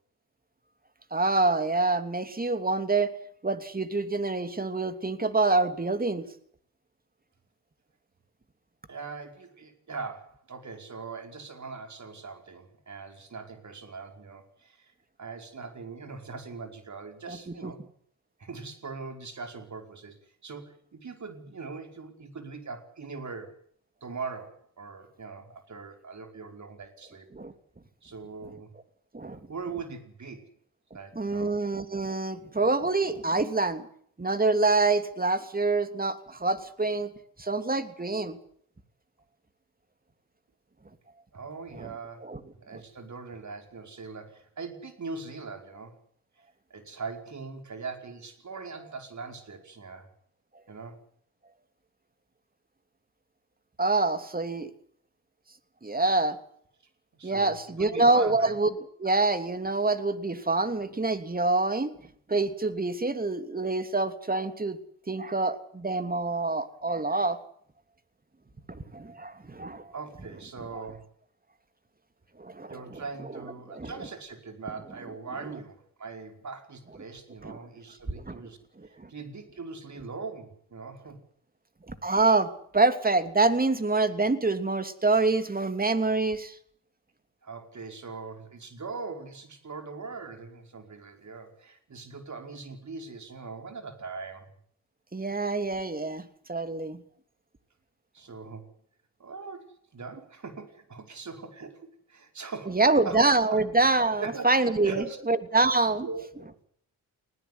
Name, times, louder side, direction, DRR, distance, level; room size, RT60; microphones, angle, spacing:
voice 1, 1.1-3.1 3.4-6.3 17.3-17.4 17.6-17.7 27.3-27.5 29.1-29.4 31.1-33.9 34.2-37.1 37.4-38.4 41.8-41.9 42.2-42.4 42.7-42.8 53.8-54.7 55.8-56.4 57.2-58.7 59.0-61.9 62.3-64.8 65.1-67.4 68.7-69.9 70.7-70.8 72.4-73.0 73.3-73.4 73.7-73.9 77.4-77.6 78.2-78.4 78.8-79.1 81.9-86.6 95.1-97.0 102.7-106.0, right 3 dB, 20° right, 10 dB, 3.0 m, -26 dB
voice 2, 8.9-14.9 15.2-17.8 18.4-23.6 24.0-27.3 28.0-28.7 29.5-30.5 30.9-31.5 41.3-42.2 42.6-46.0 46.7-50.1 50.7-51.0 57.1-58.5 69.9-71.1 72.7-78.6 78.8-81.2 87.4-94.5 98.1-98.7 99.2-103.6 104.2-104.5 104.8-105.2 106.0-106.3, right 4 dB, 45° right, 6 dB, 5.2 m, -41 dB
20.0 x 17.5 x 9.6 m, 0.62 s
supercardioid pair, 65°, 39 cm